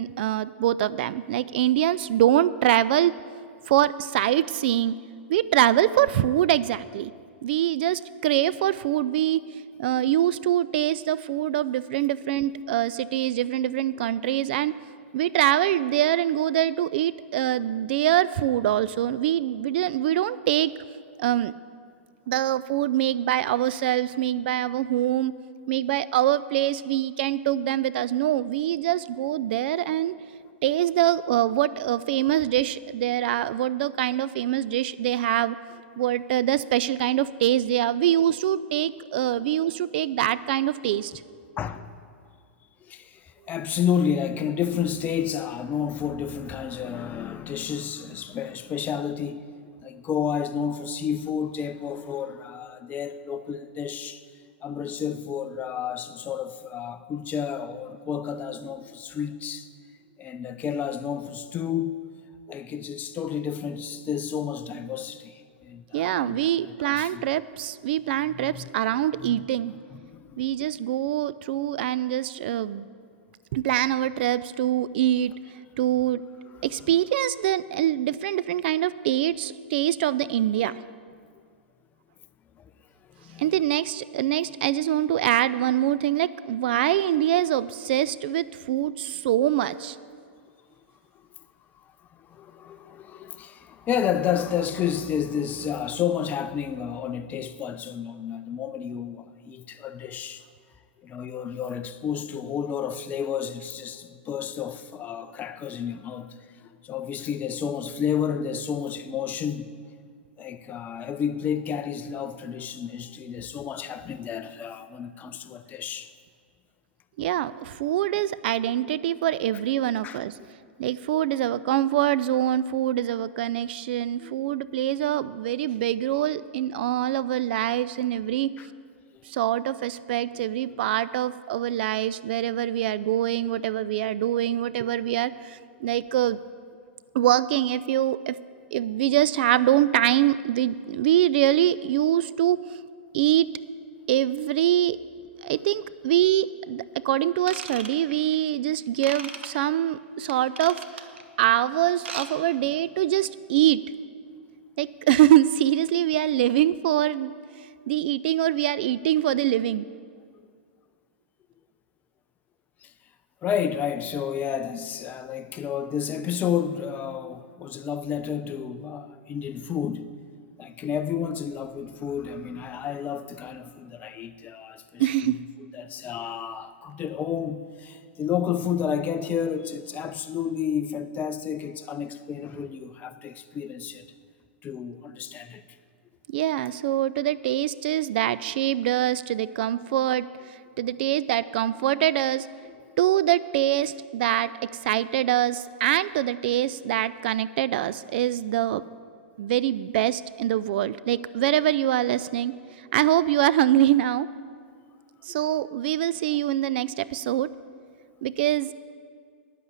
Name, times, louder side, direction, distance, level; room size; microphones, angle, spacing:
voice 1, 0.0-3.2 3.7-4.9 5.3-7.1 7.4-9.4 9.8-14.7 15.1-20.7 21.2-21.5 22.3-25.3 25.7-30.2 30.6-35.6 36.0-41.1 65.9-69.7 70.4-72.8 73.5-75.4 75.8-76.2 76.6-80.8 83.4-90.0 117.2-120.3 120.8-128.5 129.3-136.4 137.1-138.4 138.7-142.6 143.1-143.5 144.1-145.0 145.4-151.1 151.4-153.8 154.8-157.3 157.9-159.9 175.0-175.3 186.3-190.3 190.8-192.5 193.0-198.8 199.4-202.5 202.9-204.3 205.2-207.5 208.2-208.7, right 12 dB, 60° right, 0.3 m, -24 dB
voice 2, 41.6-41.9 42.8-49.4 49.8-54.2 54.6-59.7 60.2-62.0 62.5-67.3 68.3-68.7 69.2-69.4 69.9-70.4 80.6-80.8 82.6-82.7 83.2-83.5 87.0-87.3 92.2-100.4 101.0-106.4 106.8-109.7 110.4-116.1 120.0-120.5 124.2-124.3 128.6-128.7 162.8-162.9 163.4-170.1 170.6-175.4 175.7-184.1 184.6-185.6 205.5-205.6, left 8 dB, 25° left, 0.6 m, -31 dB
Ratchet pawl / Tools, 147.4-148.3 149.0-149.5 150.3-151.2 151.9-152.3 152.5-152.7 153.2-153.3, right 6 dB, 80° right, 0.9 m, -37 dB
9.9 x 7.9 x 8.1 m
hypercardioid pair, 110°, 6 cm